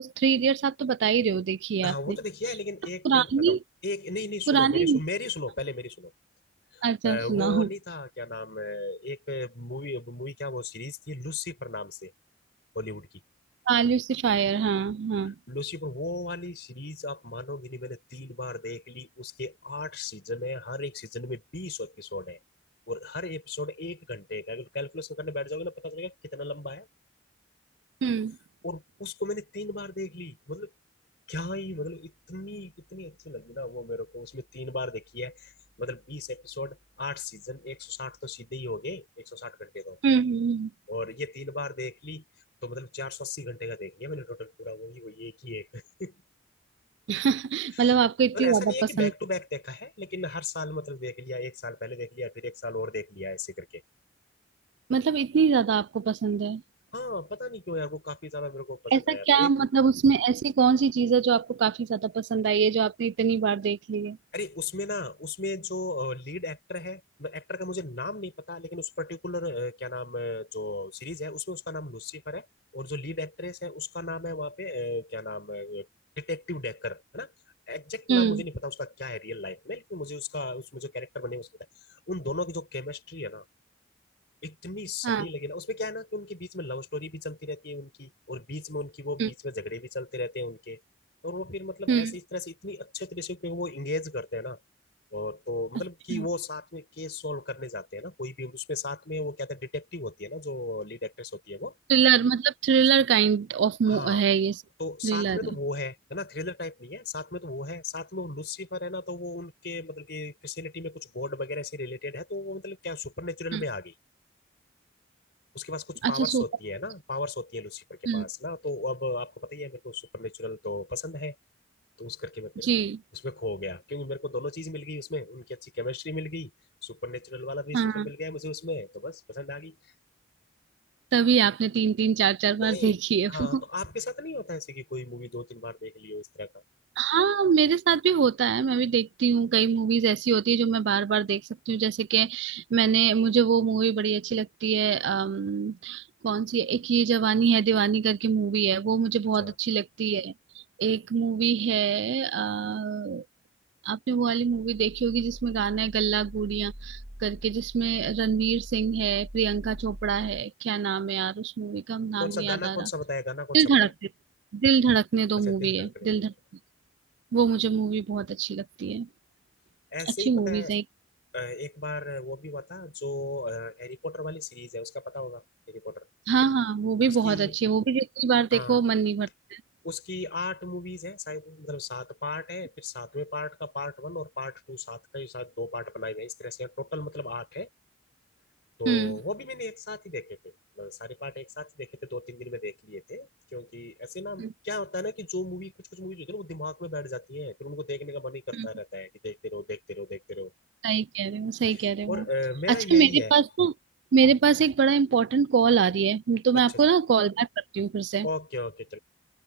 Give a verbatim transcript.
Three idiots आप तो बता ही रहे हो, देखी है हाँ वो आपने। तो देखिए, लेकिन एक मैं बताता पुरानी, हूँ, एक नहीं नहीं सुनो, पुरानी। मेरी सुनो, मेरी सुनो पहले, मेरी सुनो। अच्छा अ, वो सुनाओ। नहीं था क्या नाम, अ, एक मूवी मूवी क्या वो सीरीज थी लूसीफर नाम से, बॉलीवुड की। हाँ लूसीफायर, हाँ हाँ। लूसीफर वो वाली सीरीज आप मानोगे नहीं, मैंने तीन बार देख ली। उसके आठ सीजन है, हर एक सीजन में बीस एपिसोड है, और हर एपिसोड एक घंटे का। अगर कैलकुलेशन करने बैठ जाओगे ना, पता चलेगा कितना लंबा है। हम्म। और उसको मैंने तीन बार देख ली, मतलब क्या ही, मतलब इतनी इतनी अच्छी लगी ना वो मेरे को, उसमें तीन बार देखी है। मतलब बीस एपिसोड, आठ सीजन, एक सौ साठ तो सीधे ही हो गए, एक सौ साठ घंटे तो। हम्म हम्म, और ये तीन बार देख ली, तो मतलब चार सौ अस्सी घंटे का देख लिया मैंने टोटल पूरा, वही वही एक ही एक। मतलब आपको और इतनी ऐसा ज्यादा नहीं है कि पसंद। बैक टू बैक देखा है, लेकिन हर साल मतलब देख लिया, एक साल पहले देख लिया, फिर एक साल और देख लिया, ऐसे करके। मतलब इतनी ज्यादा आपको पसंद है? हाँ पता नहीं क्यों यार, वो काफी ज्यादा मेरे को पसंद ऐसा है यार। क्या एक, मतलब उसमें ऐसी कौन सी चीज है जो आपको काफी ज्यादा पसंद आई है, जो आपने इतनी बार देख ली है? अरे उसमें ना, उसमें जो लीड एक्टर है, एक्टर का मुझे नाम नहीं पता, लेकिन उस पर्टिकुलर क्या नाम अ, जो सीरीज है उसमें उसका नाम लूसीफर है। और जो लीड एक्ट्रेस है उसका नाम है वहाँ पे अ, क्या नाम, डिटेक्टिव डेकर है ना। एग्जैक्ट नाम मुझे हम्म। नहीं पता उसका क्या है रियल लाइफ में, लेकिन मुझे उसका, उसमें जो कैरेक्टर बने उसका पता है। उन दोनों की जो केमिस्ट्री है ना, इतनी हाँ। सही लगी ना। उसमें क्या है ना कि उनके बीच में लव स्टोरी भी चलती रहती है उनकी, और बीच में उनकी वो हम्म बीच में झगड़े भी चलते रहते हैं उनके। और वो फिर मतलब हम्म। ऐसे इस तरह से इतनी अच्छे तरीके से वो इंगेज करते हैं ना। और तो मतलब कि अच्छा। वो साथ में केस सॉल्व करने जाते हैं ना, कोई भी उसमें साथ में, वो कहते हैं डिटेक्टिव होती है ना जो लीड एक्ट्रेस होती है वो। थ्रिलर, मतलब थ्रिलर काइंड ऑफ हाँ है ये? तो साथ में थ्रिलर तो है? वो है है ना, थ्रिलर टाइप नहीं है, साथ में तो वो है, साथ में वो लूसीफर है ना, तो वो उनके मतलब कि क्रिश्चियनिटी में कुछ गॉड वगैरह से रिलेटेड है, तो वो मतलब क्या सुपर नेचुरल हम्म। में आ गई। उसके पास कुछ अच्छा पावर्स सुपर। होती है ना, पावर्स होती है लूसीफर के हम्म। पास ना। तो अब आपको पता ही है, मेरे को सुपर नेचुरल तो पसंद है। तो उस करके मैं फिर जी। उसमें खो गया, क्योंकि मेरे को दोनों चीज मिल गई उसमें, उनकी अच्छी केमिस्ट्री मिल गई, सुपर नेचुरल वाला भी सुपर हाँ, मिल गया मुझे उसमें, तो बस पसंद आ गई। तभी आपने तीन तीन चार चार बार नहीं, देखी है हाँ वो। तो आपके साथ नहीं होता ऐसे कि कोई मूवी दो तीन बार देख ली हो इस तरह का? हाँ मेरे साथ भी होता है, मैं भी देखती हूँ। कई मूवीज ऐसी होती है जो मैं बार बार देख सकती हूँ, जैसे कि मैंने, मुझे वो मूवी बड़ी अच्छी लगती है। अम, कौन सी है, एक ये जवानी है दीवानी करके मूवी है, वो मुझे बहुत अच्छा। अच्छी लगती है। एक मूवी है, अ, आपने वो वाली मूवी देखी होगी जिसमें गाना है गल्ला गुड़िया करके, जिसमें रणवीर सिंह है, प्रियंका चोपड़ा है, क्या नाम है यार उस मूवी का, नाम कौन सा नहीं याद गाना, आ कौन रहा। सा बताया, गाना कौन दिल सा बताया? धड़कने, दिल धड़कने दो अच्छा, दिल मूवी है, धड़कने दिल दो। धड़कने। वो मुझे मूवी बहुत अच्छी लगती है। ऐसे ही अच्छी पता है। मूवीज है। अ, एक बार वो भी हुआ था जो हैरी पॉटर वाली सीरीज है, उसका पता होगा, हैरी पॉटर। हाँ हाँ, वो भी उसकी, बहुत अच्छी है, वो भी जितनी बार देखो हाँ मन नहीं भरता है। उसकी आठ मूवीज है शायद, मतलब सात पार्ट है, फिर सातवें पार्ट का पार्ट वन और पार्ट टू, सात का ही साथ दो पार्ट बनाए गए इस तरह से, टोटल मतलब आठ है। तो हम्म। वो भी मैंने एक साथ ही देखे थे, मतलब सारे पार्ट एक साथ ही देखे थे, दो तीन दिन में देख लिए थे। क्योंकि ऐसे ना हम्म क्या होता है ना कि जो मूवी, कुछ कुछ मूवीज होती है ना वो दिमाग में बैठ जाती है, फिर उनको देखने का मन ही करता हम्म, रहता है कि देखते रहो देखते रहो देखते रहो। सही कह रहे हो, सही कह रहे और हो। अ, मेरा अच्छा यही मेरे है। पास ना, मेरे पास एक बड़ा इंपॉर्टेंट कॉल आ रही है, तो मैं अच्छा आपको अच्छा। ना कॉल बैक करती हूँ फिर से। ओके ओके चलो।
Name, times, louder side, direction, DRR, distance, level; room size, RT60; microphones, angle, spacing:
voice 1, 0.0-2.2 3.0-3.6 4.5-5.0 6.8-7.7 13.7-15.3 28.0-28.4 40.0-40.7 47.1-49.1 54.9-56.6 58.9-64.2 78.1-78.4 85.0-85.3 89.2-89.3 91.9-92.1 96.1-96.3 101.9-104.6 105.0-105.5 113.5-113.6 116.0-116.4 118.1-118.3 122.6-123.0 127.7-128.1 131.1-133.6 137.0-150.3 150.8-153.2 153.9-162.9 163.5-163.9 164.5-166.3 167.3-169.1 170.3-170.8 176.3-179.3 188.9-189.2 194.4-194.5 198.5-198.7 200.8-202.2 202.7-203.7 204.1-208.3, right 7 dB, 75° right, 0.4 m, -24 dB
voice 2, 1.8-3.6 3.8-6.1 6.7-12.1 12.7-13.1 15.5-22.4 22.9-26.9 28.6-30.7 31.3-35.5 35.8-40.0 40.9-42.2 42.6-46.1 47.7-47.9 48.3-53.8 56.9-59.5 64.3-72.5 72.7-75.9 76.2-77.3 77.7-81.5 81.9-83.4 84.4-90.8 91.2-94.6 95.1-101.7 103.9-104.2 104.8-113.9 115.5-121.3 122.0-122.7 123.1-126.5 126.8-129.8 132.6-133.0 133.3-136.5 149.4-149.5 162.2-163.9 165.4-166.1 169.9-170.7 171.3-176.1 177.1-177.6 178.5-178.8 179.8-187.7 188.8-200.5 201.7-201.8 202.1-203.3 206.5-206.9 208.2-209.0, left 2 dB, 65° left, 6.2 m, -35 dB
sound 1, 154.5-160.4, equal, 55° right, 6.0 m, -43 dB
open air
head